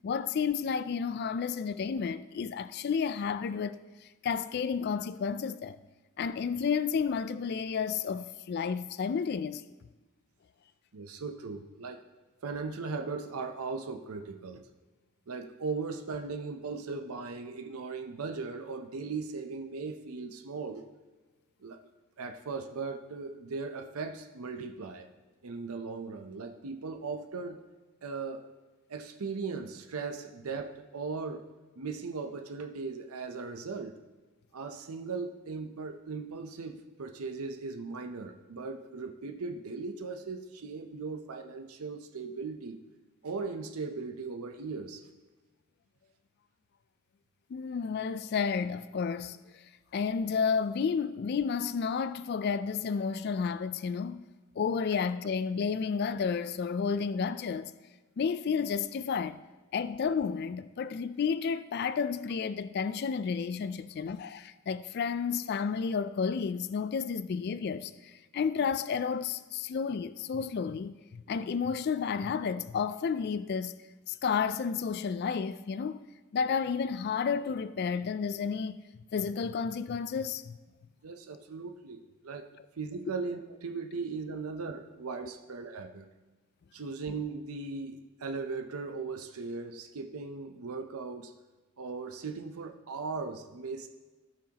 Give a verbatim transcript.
What seems like you know harmless entertainment is actually a habit with cascading consequences there and influencing multiple areas of life simultaneously. Yes, so true. Like financial habits are also critical. Like overspending, impulsive buying, ignoring budget, or daily saving may feel small li- at first, but uh, their effects multiply in the long run. Like people often uh, experience stress, debt, or missing opportunities as a result. A single impur- impulsive purchases is minor, but repeated daily choices shape your financial stability or instability over years. Hmm, well said, of course. And uh, we we must not forget this emotional habits, you know. Overreacting, blaming others, or holding grudges may feel justified at the moment, but repeated patterns create the tension in relationships, you know. Like friends, family, or colleagues notice these behaviors, and trust erodes slowly, so slowly, and emotional bad habits often leave this scars in social life, you know, that are even harder to repair than there's any physical consequences. Yes, absolutely. Like physical inactivity is another widespread habit. Choosing the elevator over stairs, skipping workouts, or sitting for hours may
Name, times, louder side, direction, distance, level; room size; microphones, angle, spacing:
voice 1, 0.0-5.8 6.2-9.6 47.5-49.7 49.9-54.3 54.6-57.7 58.2-59.4 59.7-73.8 74.1-76.0 76.3-78.8 79.1-80.6, left 6 dB, 45° left, 0.3 m, -31 dB
voice 2, 10.9-12.0 12.4-14.6 15.3-20.8 21.6-21.8 22.2-25.1 25.4-27.6 28.0-28.5 28.9-31.5 31.8-34.0 34.5-42.8 43.2-45.1 81.0-82.5 82.8-86.1 86.7-91.3 91.8-93.9, right 4 dB, 80° right, 0.7 m, -38 dB
17.5 x 6.1 x 2.9 m
head